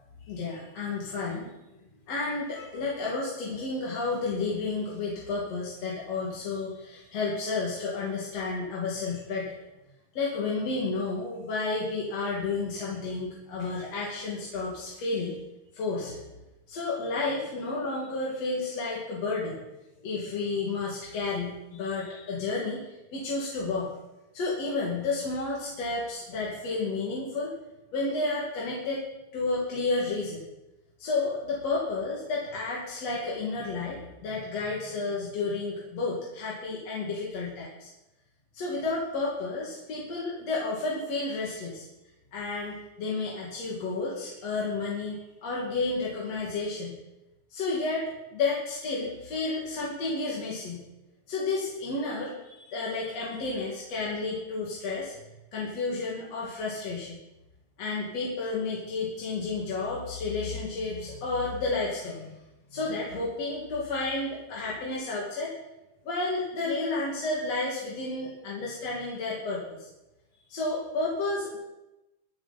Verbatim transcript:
Yeah, I'm fine. And like I was thinking how the living with purpose that also helps us to understand ourselves better. Like when we know why we are doing something, our action stops feeling forced. So life no longer feels like a burden if we must carry, but a journey we choose to walk. So even the small steps that feel meaningful when they are connected to a clear reason. So, the purpose that acts like an inner light that guides us during both happy and difficult times. So, without purpose, people they often feel restless and they may achieve goals, earn money, or gain recognition. So, yet that still feel something is missing. So, this inner uh, like emptiness can lead to stress, confusion, or frustration and people may keep changing jobs, relationships, or the lifestyle. So that hoping to find happiness outside, while the real answer lies within understanding their purpose. So, purpose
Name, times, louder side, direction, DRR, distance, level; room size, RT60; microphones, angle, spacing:
voice 1, 0.3-1.5 2.1-9.6 10.1-15.4 15.7-16.3 16.7-19.6 20.0-22.8 23.1-23.9 24.3-27.5 27.9-29.0 29.3-30.4 31.0-37.9 38.5-41.8 42.3-47.0 47.5-50.8 51.3-55.1 55.5-57.2 57.8-62.4 62.7-65.5 66.0-69.9 70.5-71.6, left 3 dB, 45° left, -5 dB, 2.9 m, -31 dB
23.0 x 7.8 x 4.2 m, 0.96 s
omnidirectional pair, 4.6 m